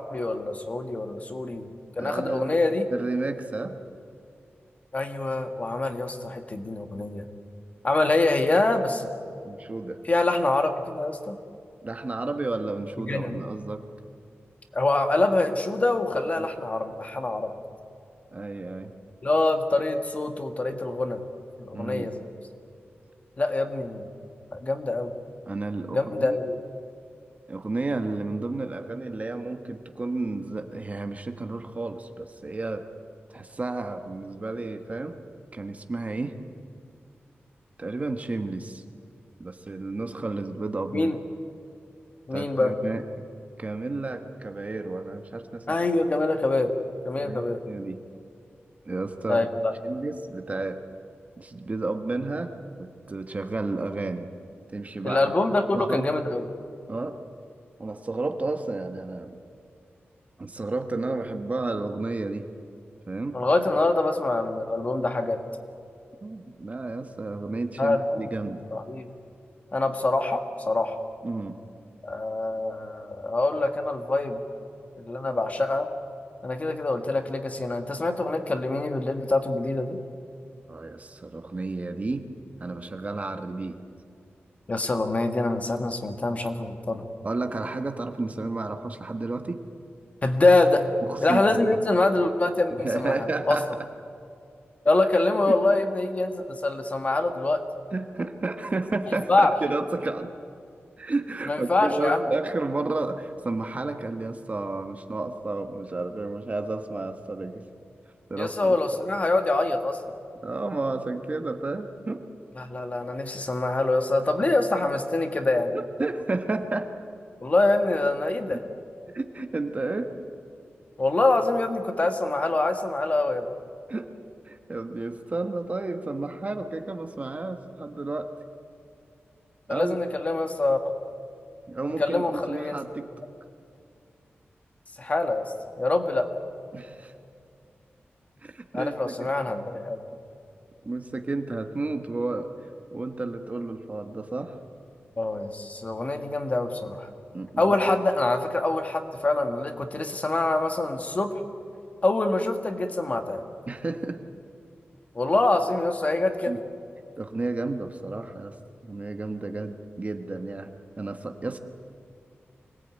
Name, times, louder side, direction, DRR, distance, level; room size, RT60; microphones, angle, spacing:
voice 1, 0.1-1.7 2.0-2.9 4.9-7.3 7.8-9.1 10.1-11.4 13.1-13.4 14.7-17.5 19.2-21.2 21.6-22.2 23.4-24.1 24.5-25.2 25.9-26.6 40.9-41.2 42.3-42.7 45.7-46.7 47.0-47.6 49.3-49.7 55.0-56.5 63.3-65.4 67.8-68.3 68.7-69.1 69.7-71.0 72.0-74.4 75.0-75.9 76.4-80.0 84.7-87.0 90.2-90.9 91.2-93.6 94.9-97.6 99.3-99.5 101.5-102.2 108.3-110.0 112.6-115.7 117.4-118.6 121.0-123.5 129.7-131.2 132.0-132.8 135.0-136.3 138.7-140.0 145.2-147.1 147.6-151.3 152.0-153.4 155.2-156.6, left 2 dB, 35° left, 6 dB, 1.7 m, -25 dB
voice 2, 2.0-2.6 2.9-3.8 9.4-10.0 11.8-13.8 16.4-16.5 18.3-18.9 21.7-22.1 25.5-26.4 27.5-32.9 33.3-35.2 35.5-36.3 37.8-38.8 39.4-41.1 42.3-43.0 43.6-45.8 47.2-48.0 48.8-49.5 49.8-50.8 51.4-54.3 54.7-55.3 55.7-56.1 56.9-57.2 57.8-59.3 60.4-62.5 63.1-63.4 66.2-68.7 71.2-71.6 80.7-82.3 82.6-83.8 87.2-89.6 91.0-91.4 91.7-91.8 92.7-93.7 95.5-95.6 97.9-100.3 101.0-107.6 108.3-108.7 110.4-112.2 115.7-116.9 119.1-120.1 123.9-124.1 124.4-128.3 129.7-130.0 131.7-133.1 136.7-137.1 138.4-139.5 140.8-142.5 142.9-144.6 147.3-147.7 153.7-154.2 156.5-156.6 157.2-158.5 158.8-160.7 161.0-161.6, right 3 dB, 35° right, 6 dB, 1.4 m, -31 dB
24.5 x 18.5 x 9.2 m, 2.4 s
wide cardioid pair, 130°, 4 cm